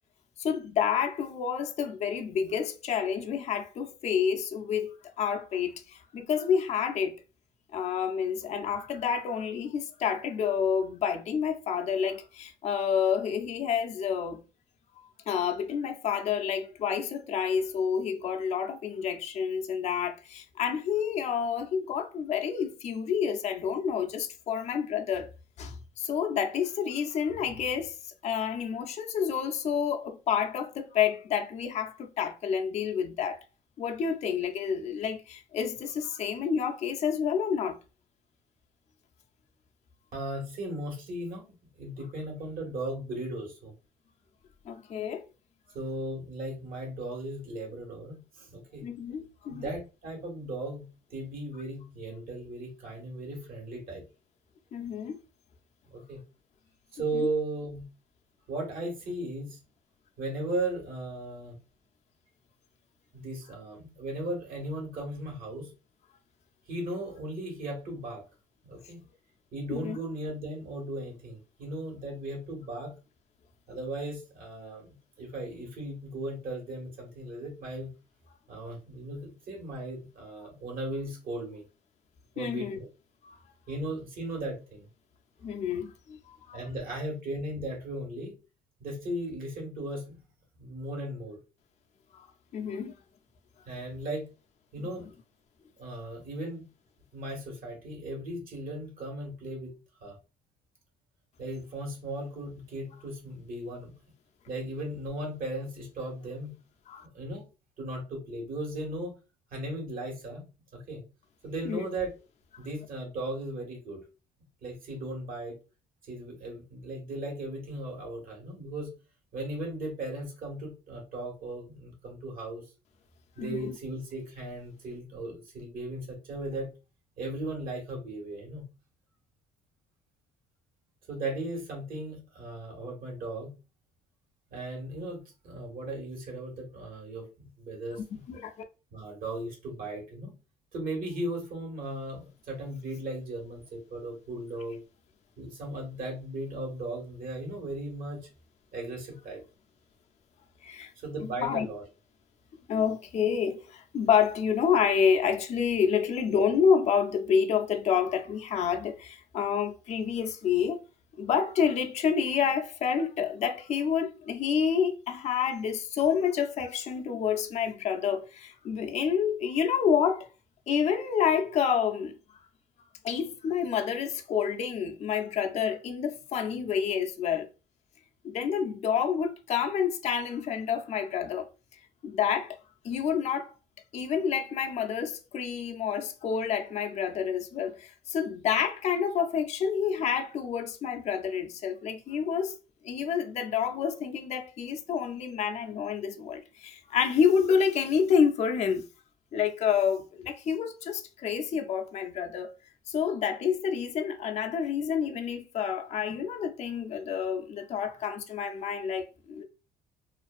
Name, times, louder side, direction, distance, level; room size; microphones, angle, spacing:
voice 1, 0.4-7.1 7.7-14.4 15.0-25.3 25.6-28.0 28.2-33.4 33.8-37.8 44.7-45.2 48.8-49.6 54.7-55.2 57.1-57.3 69.7-70.0 82.4-82.8 83.2-83.4 85.4-86.6 92.1-92.3 92.5-92.9 106.9-107.1 111.6-111.9 123.4-123.7 138.3-138.6 150.6-150.9 151.4-151.7 152.7-160.8 161.2-170.3 170.7-172.1 173.0-177.5 178.2-181.5 182.0-182.6 182.8-183.5 183.9-192.5 192.8-198.8 199.3-202.5 202.9-209.4, left 7 dB, 40° left, 0.4 m, -28 dB
voice 2, 40.1-43.7 45.7-48.9 49.5-54.0 55.9-56.2 56.9-57.8 58.5-59.6 60.2-61.5 63.1-65.7 66.7-68.2 68.6-69.0 69.5-72.9 73.7-77.9 78.5-81.6 82.3-82.9 83.7-84.9 86.5-88.3 88.8-90.2 90.6-91.4 93.7-94.3 94.7-95.1 95.8-96.7 97.1-99.7 100.0-100.2 101.4-103.9 104.5-106.5 107.0-107.4 107.8-109.1 109.5-110.4 110.7-111.0 111.4-112.1 112.6-114.0 114.6-115.6 116.0-118.9 119.3-122.6 123.3-126.7 127.2-128.6 131.1-133.5 134.5-138.2 138.9-140.3 140.7-144.8 145.4-148.2 148.7-149.4 151.0-151.8, right 1 dB, 55° right, 1.3 m, -37 dB
2.5 x 2.2 x 2.3 m
cardioid pair, 110°, 17 cm